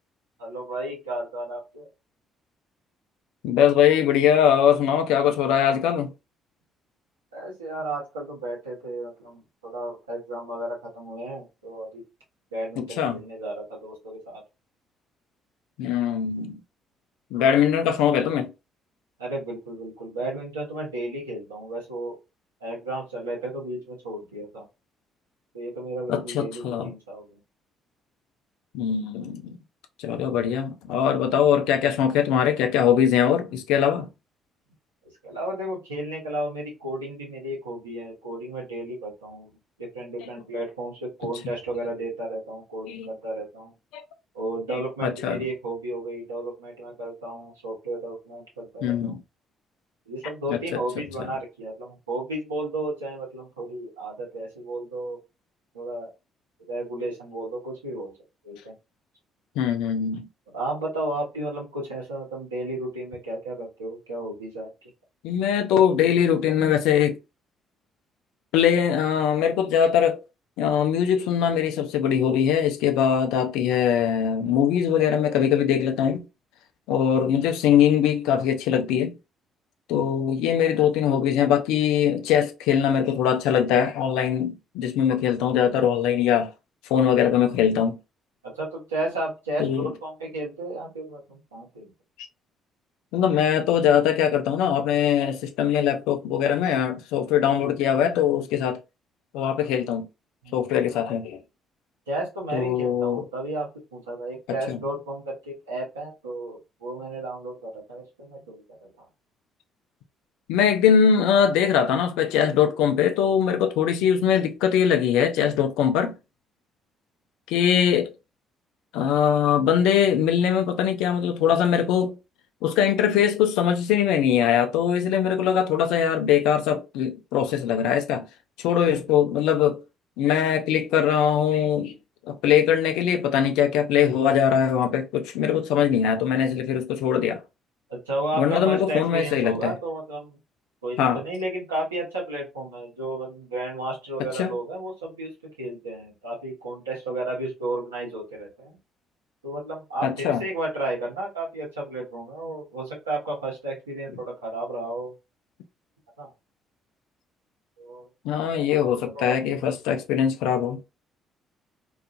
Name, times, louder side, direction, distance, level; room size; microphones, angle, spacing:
voice 1, 0.4-1.9 7.3-12.0 12.5-14.4 19.2-22.2 22.6-24.6 25.5-27.4 35.2-39.5 39.8-43.7 44.3-49.1 50.1-55.2 55.7-56.1 56.7-58.1 58.4-58.7 60.5-64.9 88.4-91.9 100.4-100.7 102.1-109.0 137.9-140.4 140.8-145.3 145.6-148.8 149.4-155.1 156.2-156.3 157.8-158.1 158.5-159.7, right 1 dB, 90° right, 0.9 m, -33 dB
voice 2, 3.4-6.1 12.8-13.2 15.8-16.6 17.3-18.5 26.1-26.9 28.7-29.6 30.0-34.1 42.9-43.1 43.9-44.0 45.0-45.4 48.8-49.2 50.5-50.8 51.2-51.3 59.6-60.3 65.2-67.2 68.5-70.2 70.6-76.3 76.9-79.2 79.9-86.5 86.9-88.0 89.6-89.9 93.1-98.8 99.3-100.0 100.5-101.4 102.5-103.2 104.5-104.8 110.5-116.1 117.5-118.1 118.9-122.2 122.6-128.2 128.6-129.8 130.2-131.9 132.3-137.4 138.4-139.7 141.0-141.2 144.4-144.5 150.0-150.4 158.2-160.8, left 8 dB, 70° left, 0.4 m, -22 dB
2.4 x 2.3 x 2.6 m
hypercardioid pair, 45°, 0 cm